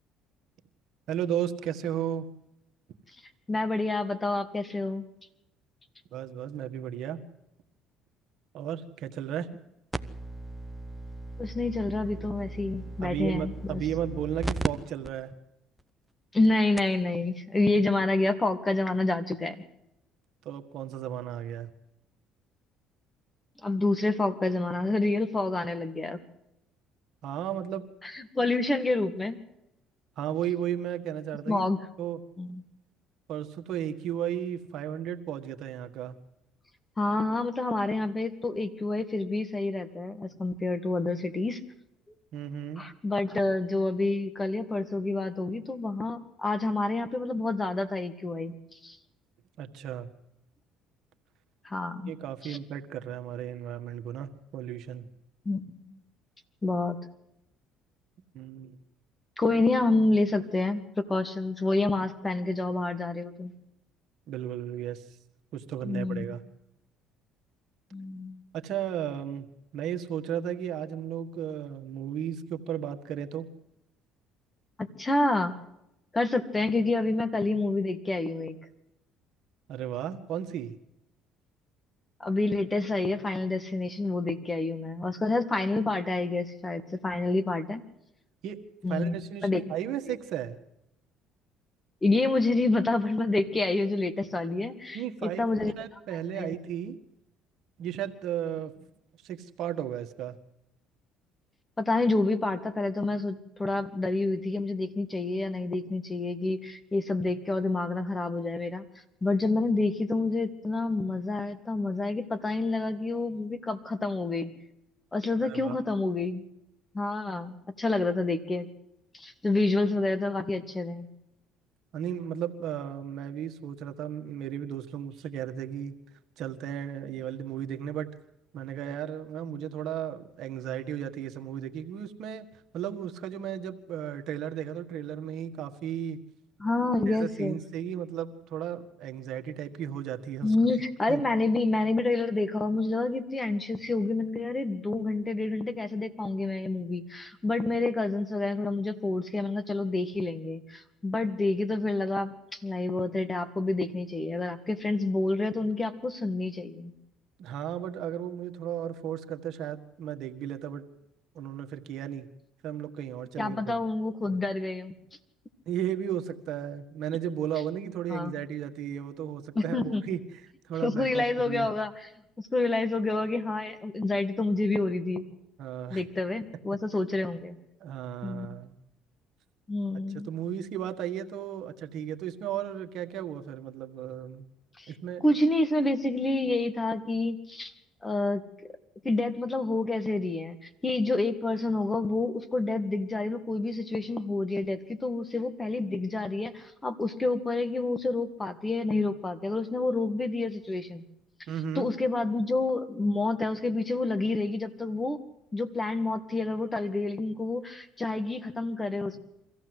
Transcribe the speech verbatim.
Hello दोस्त, कैसे हो? मैं बढ़िया। आप बताओ, आप कैसे हो? बस बस मैं भी बढ़िया। और क्या चल रहा है? कुछ नहीं चल रहा, अभी तो वैसे ही अभी बैठे ये मत हैं अभी ये बस। मत बोलना कि फॉग चल रहा है। नहीं नहीं नहीं, ये जमाना गया, फॉग का जमाना जा चुका है। तो अब कौन सा जमाना आ गया है? अब दूसरे फॉग का जमाना, रियल फॉग आने लग गया है अब। हाँ मतलब। पोल्यूशन के रूप में। हाँ, वही वही मैं कहना चाह रहा था कि स्मॉग। तो परसों तो ए क्यू आई फाइव हंड्रेड पहुंच गया था यहाँ का। हाँ हाँ, मतलब हमारे यहाँ पे तो ए क्यू आई फिर भी सही रहता है as compare to other cities. Hmm hmm. But जो अभी कल या परसों की बात होगी तो वहाँ आज हमारे यहाँ पे मतलब बहुत ज्यादा था ए क्यू आई। अच्छा। ये हाँ। काफी इम्पेक्ट कर रहा है हमारे एनवायरनमेंट को ना, पोल्यूशन। बहुत। हम्म। कोई नहीं, हम ले सकते हैं प्रिकॉशंस, वही है, मास्क पहन के जाओ बाहर जा रहे हो तो। बिल्कुल, यस। कुछ तो करना ही पड़ेगा। हम्म। अच्छा। अम, मैं ये सोच रहा था कि आज हम लोग मूवीज के ऊपर बात करें तो। अच्छा, कर सकते हैं क्योंकि अभी मैं कल ही मूवी देख के आई हूँ एक। अरे वाह, कौन सी? अभी लेटेस्ट आई है फाइनल डेस्टिनेशन, वो देख के आई हूँ मैं, और उसका शायद फाइनल पार्ट है, आई गेस शायद से फाइनल ही पार्ट है। ये फाइनल हम्म, पर डेस्टिनेशन देख, फाइव है, सिक्स है? ये मुझे नहीं पता, पर मैं देख के आई हूँ जो लेटेस्ट वाली है। नहीं, फाइव इतना मुझे तो नहीं शायद पता पहले आई मैं। थी। ये शायद सिक्स पार्ट होगा इसका। पता नहीं, जो भी पार्ट था, पहले तो मैं सोच थोड़ा डरी हुई थी कि मुझे देखनी चाहिए या नहीं देखनी चाहिए, कि ये सब देख के और दिमाग ना खराब हो जाए मेरा। बट जब मैंने देखी तो मुझे इतना मजा आया, इतना मजा आया कि पता ही नहीं लगा कि वो मूवी कब खत्म हो गई, और ऐसा लगा अरे क्यों वाह। खत्म हो गई। हाँ, अच्छा लग रहा था देख के। जो विजुअल्स वगैरह थे काफी अच्छे थे। हाँ, नहीं मतलब अ, मैं भी सोच रहा था, मेरे भी दोस्त लोग मुझसे कह रहे थे कि चलते हैं ये वाली मूवी देखने, बट मैंने कहा यार ना, मुझे थोड़ा एंग्जाइटी हो जाती है ये सब मूवी देखी, क्योंकि उसमें मतलब उसका जो मैं जब ट्रेलर देखा तो ट्रेलर में ही काफ़ी हाँ, ऐसे यस सीन्स यस। थे कि मतलब थोड़ा एंग्जाइटी टाइप की हो जाती है उसको हम्म, देख अरे के। मैंने भी मैंने भी ट्रेलर देखा और मुझे लगा कि इतनी एंशियस सी होगी, मैंने कहा अरे दो घंटे डेढ़ घंटे कैसे देख पाऊंगी मैं ये मूवी। बट मेरे कजन्स वगैरह थोड़ा मुझे फोर्स किया, मैंने कहा चलो देख ही लेंगे। बट देखी तो फिर लगा नहीं, वर्थ इट है, आपको भी देखनी चाहिए, अगर आपके फ्रेंड्स बोल रहे हैं तो उनकी आपको सुननी चाहिए। हाँ, बट अगर वो मुझे थोड़ा और फोर्स करते शायद मैं देख भी लेता, बट उन्होंने फिर किया नहीं, फिर हम लोग कहीं और क्या चले गए पता थे। उनको खुद डर गए हो। ये भी हो सकता है, मैंने जब बोला होगा ना कि थोड़ी हाँ। एंग्जाइटी हो जाती है, वो तो हो सकता है वो भी थोड़ा उसको बर्दाश्त रियलाइज कर हो गया ले। होगा। उसको रियलाइज हो गया होगा कि हाँ, एंजाइटी तो मुझे भी हो रही थी हाँ। देखते हुए, वो ऐसा सोच रहे होंगे। हम्म। हाँ। अच्छा, तो हम्म। मूवीज की बात आई है तो अच्छा ठीक है, तो इसमें और क्या क्या हुआ फिर, मतलब अ, इसमें। कुछ नहीं, इसमें बेसिकली यही था कि अ, कि डेथ मतलब हो कैसे रही है, कि जो एक पर्सन होगा वो उसको डेथ दिख जा रही है, मतलब कोई भी सिचुएशन हो रही है डेथ की तो उसे वो पहले दिख जा रही है। अब उसके ऊपर है कि वो उसे रोक पाती है या नहीं रोक पाती है। अगर उसने वो रोक भी दी है सिचुएशन, हम्म तो हम्म। उसके बाद भी जो मौत है उसके पीछे वो लगी रहेगी, जब तक वो जो प्लान मौत थी अगर वो टल गई है, लेकिन उनको वो चाहेगी खत्म करे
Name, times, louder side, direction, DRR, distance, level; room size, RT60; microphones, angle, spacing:
voice 1, 1.1-2.3 6.1-7.2 8.5-9.5 13.0-15.3 20.4-21.7 27.2-27.9 30.2-31.6 32.0-32.2 33.3-36.2 42.3-42.8 49.6-50.1 52.1-55.1 58.3-58.8 64.3-65.1 65.5-66.4 68.5-69.5 69.7-73.5 79.7-80.7 88.4-88.6 88.9-90.6 94.9-95.5 95.8-97.0 97.8-98.7 99.2-100.4 115.4-115.8 121.9-125.9 126.4-128.1 128.5-136.2 137.1-140.5 141.1-141.2 157.4-160.8 161.3-162.3 162.6-163.8 165.6-170.2 170.7-171.7 175.6-176.0 177.8-178.8 180.1-184.4 184.9-185.2 201.5-201.9, right 10 dB, 65° right, 6 dB, 1.6 m, -34 dB
voice 2, 3.5-5.1 11.4-13.8 16.3-19.5 23.6-26.2 28.1-29.4 31.5-31.8 32.4-32.6 37.0-41.6 42.8-48.5 48.8-49.0 51.6-52.1 52.4-52.6 55.5-56.0 56.6-57.0 59.4-60.8 61.1-63.5 65.8-66.3 67.9-68.4 75.0-75.6 76.1-78.6 82.2-87.8 88.8-89.6 90.1-90.2 92.0-95.7 96.3-96.6 101.8-108.8 109.2-114.5 115.1-116.4 116.9-118.7 119.1-121.1 136.6-137.6 140.4-156.9 163.4-164.9 168.1-168.3 169.6-170.0 170.8-171.9 172.5-175.2 175.9-177.6 178.2-178.5 179.7-180.3 184.8-184.9 185.2-187.7 188.0-188.4 189.0-190.6 190.8-201.0 201.8-205.2 205.5-209.2, left 2 dB, 20° left, 11 dB, 2.0 m, -28 dB
sound 1, 9.9-14.7 15.0-15.1 15.8-15.9 16.4-16.5 16.8-17.0 18.3-18.4, right 2 dB, 10° right, 1.0 m, -36 dB
23.5 x 15.0 x 8.0 m, 0.85 s
supercardioid pair, 90°, 0 cm